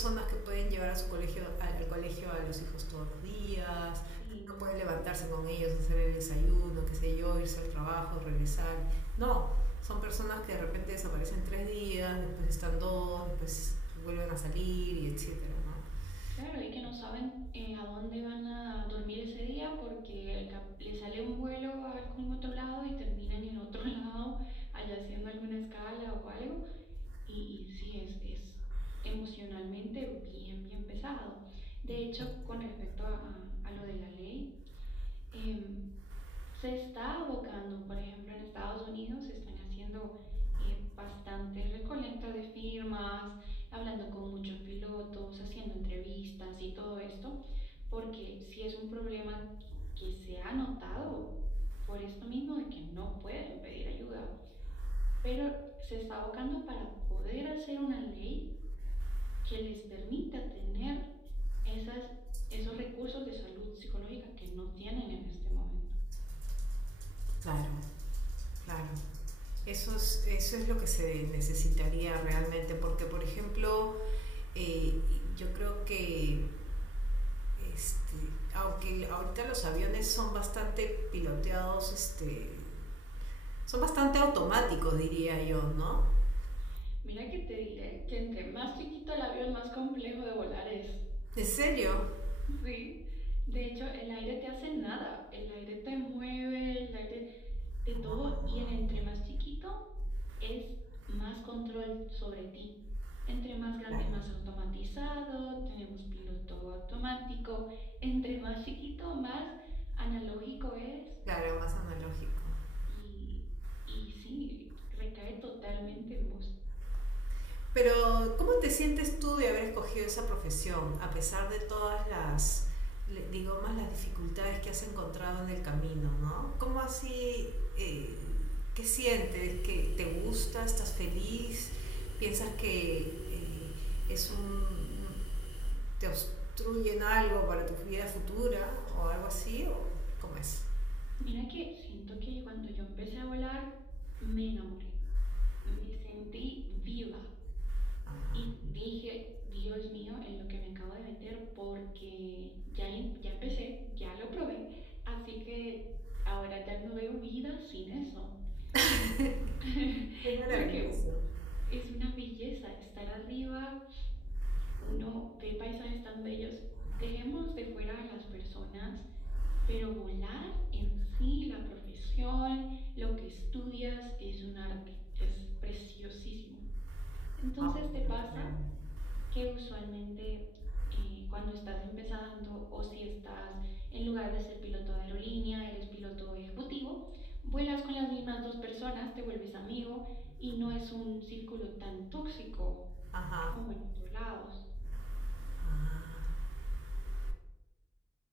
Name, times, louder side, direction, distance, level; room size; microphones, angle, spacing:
voice 1, 0.0-4.2 4.5-16.4 28.7-29.1 31.9-32.0 36.1-36.6 40.5-40.7 50.0-50.1 54.8-55.2 59.0-59.5 66.3-86.8 91.3-92.5 97.9-99.0 100.3-100.4 103.2-103.3 103.9-104.2 111.3-113.0 113.6-114.0 116.8-141.2 145.1-145.8 147.7-148.5 156.2-156.3 158.7-159.7 160.2-161.8 164.4-164.9 166.8-167.1 169.3-169.8 176.9-178.7 179.0-179.4 180.7-181.0 193.1-193.6 194.8-197.3, right 2 dB, 85° right, 0.3 m, -33 dB
voice 2, 4.1-4.6 16.3-26.8 27.3-28.5 29.0-34.4 34.7-35.8 36.5-40.1 40.6-49.4 50.0-51.2 51.9-54.3 55.2-55.5 55.8-58.4 59.4-61.0 61.6-62.1 62.5-65.8 86.6-91.0 92.5-97.5 97.8-99.8 100.4-100.7 101.1-102.7 103.2-111.1 112.9-113.3 113.9-114.7 114.9-116.5 141.2-143.7 144.2-144.9 145.6-147.3 148.3-155.8 156.2-158.3 158.6-158.7 159.6-160.9 161.7-164.1 164.8-166.6 167.0-169.0 169.7-176.6 177.4-178.5 179.3-180.4 180.9-192.7 193.5-194.6, right 1 dB, 10° right, 0.9 m, -42 dB
sound 1, 129.0-135.7, equal, 35° left, 1.0 m, -45 dB
5.2 x 2.1 x 2.2 m
head